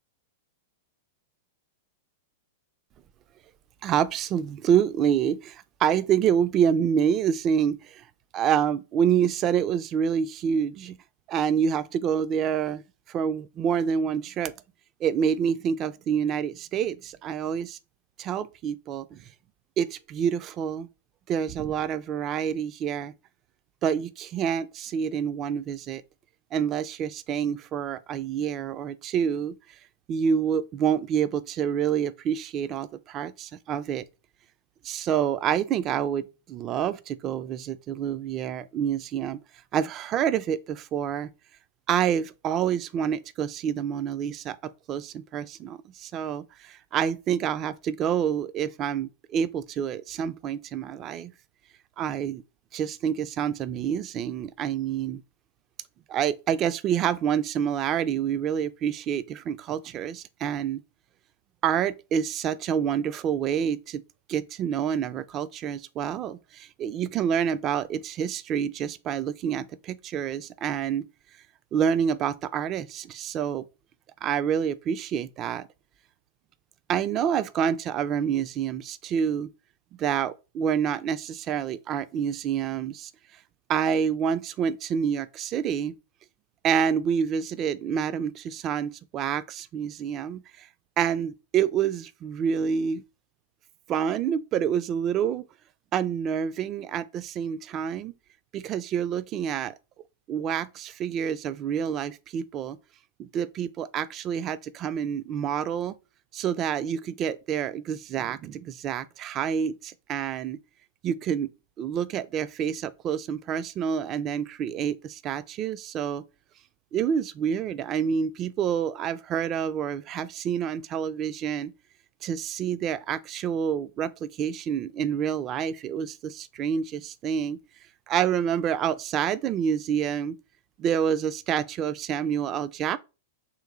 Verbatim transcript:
Absolutely. I think it would be amazing. Uh, when you said it was really huge and you have to go there for more than one trip, it made me think of the United States. I always tell people it's beautiful, there's a lot of variety here, but you can't see it in one visit unless you're staying for a year or two. You w- won't be able to really appreciate all the parts of it. So I think I would love to go visit the Louvre Museum. I've heard of it before. I've always wanted to go see the Mona Lisa up close and personal. So I think I'll have to go if I'm able to at some point in my life. I just think it sounds amazing. I mean, I, I guess we have one similarity. We really appreciate different cultures, and art is such a wonderful way to get to know another culture as well. You can learn about its history just by looking at the pictures and learning about the artist. So I really appreciate that. I know I've gone to other museums too that were not necessarily art museums. I once went to New York City and we visited Madame Tussauds Wax Museum, and it was really fun, but it was a little unnerving at the same time because you're looking at wax figures of real life people. The people actually had to come and model so that you could get their exact, exact height, and you could look at their face up close and personal and then create the statues. So it was weird. I mean, people I've heard of or have seen on television, to see their actual replication in real life, it was the strangest thing. I remember outside the museum, there was a statue of Samuel L. Jackson.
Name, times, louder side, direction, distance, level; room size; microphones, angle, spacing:
voice 1, 3.8-8.0 8.3-11.0 11.3-12.8 13.1-14.5 15.0-17.8 18.2-19.2 19.8-20.9 21.3-23.1 23.8-26.0 26.5-29.6 30.1-34.1 34.8-39.4 39.7-41.3 41.9-51.3 52.0-52.4 52.7-55.2 56.1-60.8 61.6-64.0 64.3-71.0 71.7-73.6 74.2-75.7 76.9-79.5 79.9-83.1 83.7-86.0 86.6-90.7 91.0-93.0 93.9-95.5 95.9-98.1 98.5-99.7 100.3-102.8 103.2-105.9 106.3-110.6 111.0-111.5 111.8-116.2 116.9-121.7 122.2-127.6 128.1-130.4 130.8-133.0, right 8 dB, 35° right, 0.3 m, -27 dB
3.2 x 3.2 x 3.6 m
hypercardioid pair, 105°, 0 cm